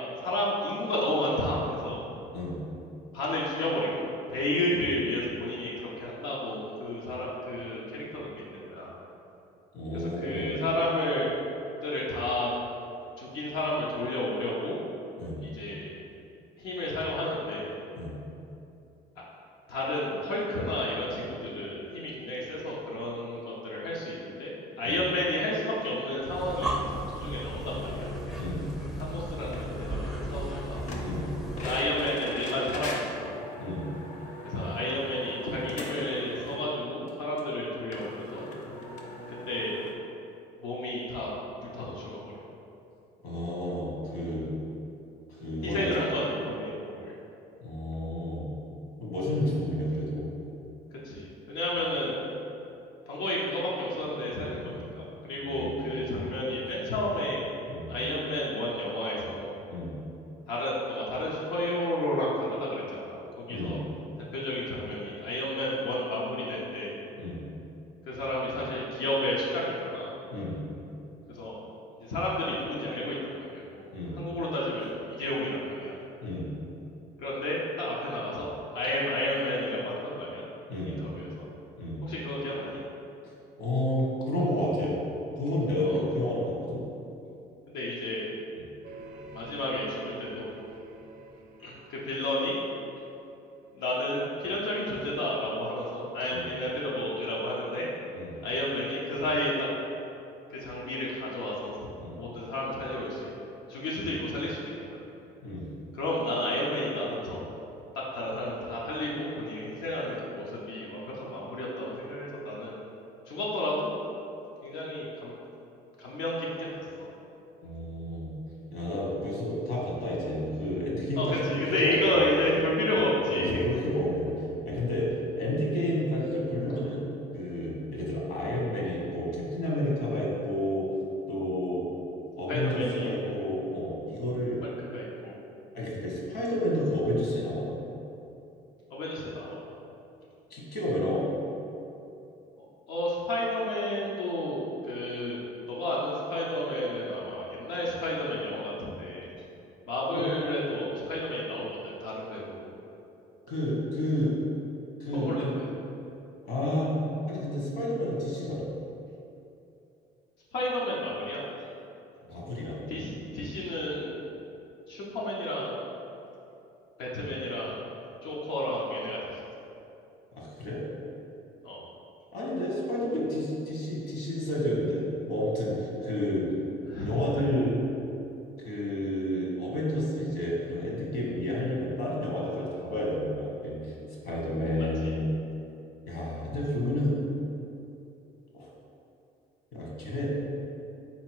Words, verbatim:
사람 인구가 너무 많다. 그래서 반을 죽여버리고 베일을 위해서 본인이 그렇게 한다고 그 사람 그 캐릭터는 믿는 거야. 그래서 그 오, 사람을 들을 다 죽인 사람을 돌려오려고 응, 이제 힘을 사용하는데 아, 다른 뭐 헐크나 이런 친구들은 힘이 굉장히 세서 그런 것들을 할 수 있는데 응, 아이언맨이 할 수밖에 없는 상황이 도중에 나온단 말이야. 그게 응, 타노스라는 대단한 사원에서 응, 아이언맨은 일반 사람이었어. 응, 그래서 아이언맨이 자기 힘을 써가지고 사람들을 돌려오면서 그때 몸이 다 불타서 죽어버려. 어, 그, 그 희생을 한 원작, 거지 본인의 몸을. 어, 멋있는 친구네, 그래도. 그치. 왜냐하면은 방법이 그거밖에 없었는데 살린 거니까. 그리고 응, 그 장면이 맨 처음에 응, 아이언맨 일 영화에서 응, 다른 너가 다른 슈퍼히어로랑 다르다 그랬잖아. 응, 거기서 대표적인 장면이 아이언맨 일 마무리될 때 응, 그 사람이 사실 기업의 수장이잖아. 응, 그래서 이제 사람들이 누군지 알고 있단 말이야. 뭐 응, 한국으로 따지면 이재용이란 말이야. 응, 그런데 딱 앞에 나가서 I am Iron Man이라고 한단 말이야. 응, 인터뷰에서. 응. 혹시 그거 기억나니? 어, 그런 거 같아. 그건 내가 어. 그 영화를 봤거든. 근데 이제 응, 마지막에 죽을 때도 그 빌런이 나는 필연적인 존재다라고 하면서 I'm 응, inevitable이라고 하는데 응, 아이언맨이 그 사이에 딱 그 장비를 가져와서 응, 모든 사람을 살리고 있어. 죽일 수도 있고 살릴 수도 있는 거야. 응, 그럼 난 아이언맨이다 하면서 딱 다른 사람들 다 살리고 본인이 희생하는 그 모습이 완벽한 마무리였다고 생각해서 나는 죽었더라도 굉장히 감, 감명 깊게 봤어. 어, 야, 나 벌써 다 봤다 이제. 그 엔드게임 어, 딱 그치. 근데 이거 시작하고 이제 볼 필요가 어 이제 없지. 볼 필요가 없네. 아 근데 엔드게임까지 쭉 보려면은 그 예를 들어 아이언맨이 있고 캡틴 아메리카가 있고 또 어벤져스가 스파이더맨이 있고 있고 어 이거를 헐크가 있고 아니 근데 스파이더맨도 그 어벤져스에 나와? 어벤져스에 나와. 키, 키가 왜 나와? 어, 스파이더맨도 그 너가 아는 스파이더맨은 아마 옛날 스파이더맨 영화 같은데 그 마블에도 스파이더맨이 나오거든. 다른 배우로. 그 그 톰 그 그 홀랜드. 아 아니 근데 스파이더맨은 디씨잖아. 스파이더맨 마블이야. 마블이라고? 디씨, 디씨는 슈퍼맨이랑 배트맨이랑 조커랑 얘네가 디씨지. 아 그래? 어. 아닌데 스파이더맨 디씨 디씨 디씨 인사이더였는데 뭐 아무튼 그 영화들 그 어벤져스 이제 그런 엔드게임을 이해하려면 다른 영화들까지 다 봐야 되는 거야. 그 맞지? 스파이더맨 야 근데 그러면은 야 걔네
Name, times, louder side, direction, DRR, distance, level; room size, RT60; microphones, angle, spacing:
voice 1, 0.2-2.0 3.1-5.7 6.0-8.9 9.9-11.3 11.8-12.5 13.2-14.8 15.4-15.9 16.6-17.7 19.7-28.5 28.8-30.8 31.6-33.4 34.4-38.5 39.5-39.7 40.6-41.3 41.6-42.3 45.6-47.1 51.0-52.2 53.1-57.4 57.9-59.5 60.5-63.8 64.3-66.9 68.1-70.1 71.3-71.6 72.0-73.9 74.1-76.0 77.2-80.4 80.8-81.5 82.0-82.8 85.8-86.0 87.7-88.3 89.3-90.5 91.6-92.6 93.7-97.9 98.4-99.7 100.5-101.7 102.2-103.3 103.7-105.0 105.9-107.4 107.9-112.8 113.3-113.9 114.6-115.3 116.0-116.8 121.2-123.9 124.7-124.8 132.5-133.4 134.6-135.4 138.9-139.6 142.9-144.6 144.8-149.3 149.8-152.6 155.1-155.7 160.5-161.4 162.9-164.1 164.9-165.8 167.0-167.8 168.2-169.4 171.6-171.9 176.8-177.4 184.2-184.3 185.0-185.1, left 1 dB, 90° left, -5 dB, 0.7 m, -31 dB
voice 2, 9.7-10.5 15.2-15.4 18.0-18.2 24.8-25.0 28.4-28.6 31.0-31.2 33.6-33.9 43.2-44.5 45.3-45.9 47.6-48.5 49.0-50.3 54.7-54.8 55.4-55.8 57.7-57.9 59.7-59.9 63.5-63.7 67.2-67.4 70.3-70.6 73.9-74.2 76.2-76.5 80.7-81.0 81.8-82.0 83.6-85.0 85.4-86.8 96.3-96.5 98.1-98.3 102.0-102.2 103.9-104.1 105.4-105.6 117.6-118.3 118.7-122.2 123.3-124.3 124.6-127.0 127.3-130.9 131.3-131.8 132.4-134.6 135.7-137.7 140.5-141.2 150.1-150.3 153.5-154.3 155.0-155.6 156.4-156.9 157.2-158.7 162.2-162.8 170.4-170.8 172.3-175.0 175.3-176.4 177.0-177.7 178.6-183.9 184.2-185.3 186.1-187.2 188.5-188.7 189.7-190.4, left 1 dB, 70° left, -4 dB, 1.3 m, -30 dB
Breathing, 26.2-32.0, right 1 dB, ahead, 0.5 m, -35 dB
sound 1, 27.6-28.3 28.7-28.8 29.0-29.1 29.5-36.7 37.1-37.2 37.4-37.5 37.9-39.9, left 1 dB, 45° left, 0.6 m, -40 dB
sound 2, 88.8-94.5, right 2 dB, 60° right, 0.4 m, -49 dB
3.9 x 2.9 x 4.5 m, 2.8 s
cardioid pair, 110°, 17 cm